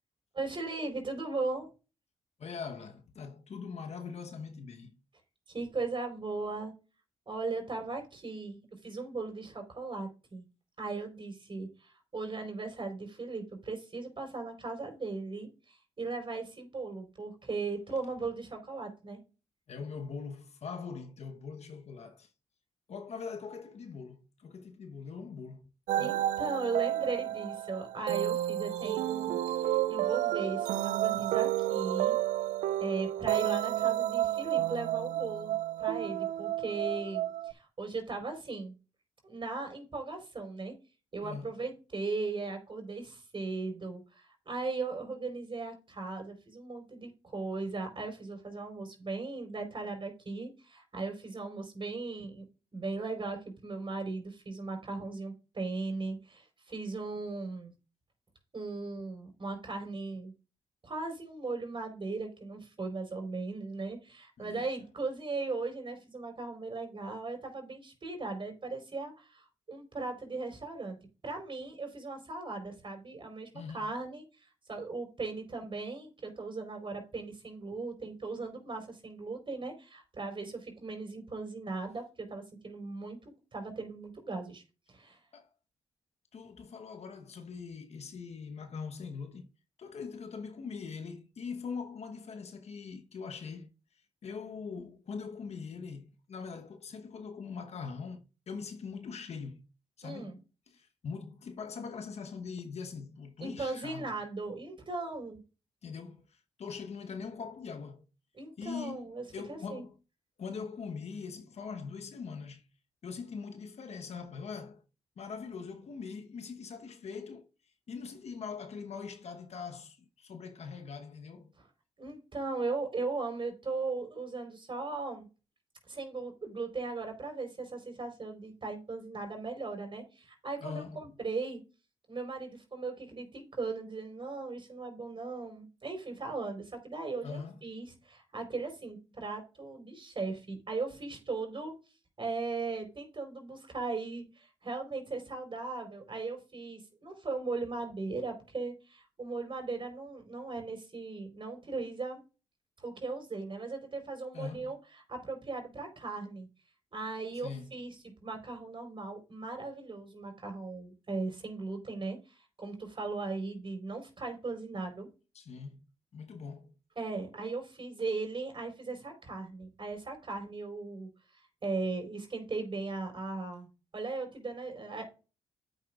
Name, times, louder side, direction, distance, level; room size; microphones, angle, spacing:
voice 1, 0.3-1.7 5.5-6.7 7.3-10.5 10.8-19.2 26.0-32.2 32.8-38.7 39.2-40.7 41.1-52.4 52.7-57.7 58.5-60.3 60.8-71.0 71.2-84.6 84.9-85.2 100.0-100.4 103.4-105.4 108.3-109.8 121.6-121.7 122.0-125.3 125.9-131.6 132.1-141.7 142.2-152.2 152.8-154.8 155.1-156.5 156.9-157.9 158.2-165.1 167.0-173.7 173.9-175.1, right 3 dB, 40° right, 4.4 m, -38 dB
voice 2, 2.4-5.0 19.7-22.3 22.9-25.6 26.0-26.2 41.2-41.5 64.4-64.6 73.5-73.9 85.3-85.5 86.3-89.5 89.8-93.7 94.2-99.6 100.0-104.2 105.8-108.0 108.6-109.1 109.3-109.9 110.4-112.6 113.0-114.8 115.2-117.5 117.9-121.5 130.6-131.0 137.2-137.6 154.3-154.8 157.3-157.7 165.3-165.8 166.1-166.7, left 5 dB, 55° left, 1.1 m, -42 dB
sound 1, 25.9-37.5, right 13 dB, 80° right, 0.4 m, -31 dB
10.0 x 8.1 x 2.4 m
supercardioid pair, 50°, 13 cm